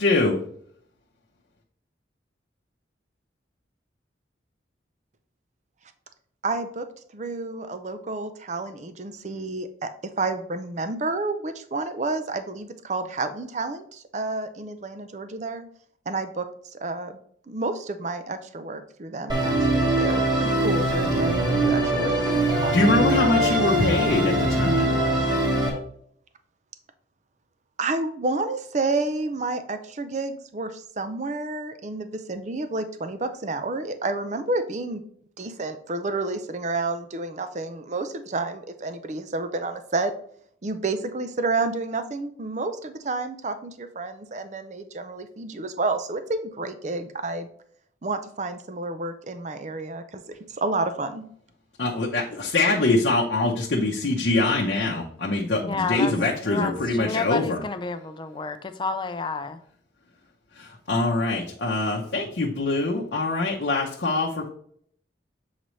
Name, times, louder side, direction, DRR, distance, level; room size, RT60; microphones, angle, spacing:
voice 1, 0.0-0.4 22.7-25.0 51.8-57.6 60.6-64.5, left 2 dB, 60° left, -2 dB, 0.8 m, -24 dB
voice 2, 6.4-6.9 7.1-15.6 16.1-17.2 17.5-22.7 27.8-35.0 35.4-40.1 40.6-47.5 48.0-51.2, right 3 dB, 40° right, 10 dB, 0.5 m, -30 dB
Musical instrument, 19.3-25.7, right 1 dB, 25° right, 1.4 m, -22 dB
voice 3, 55.6-56.1 56.4-59.6, left 4 dB, 25° left, 10 dB, 0.4 m, -30 dB
7.6 x 4.0 x 3.1 m, 0.64 s
head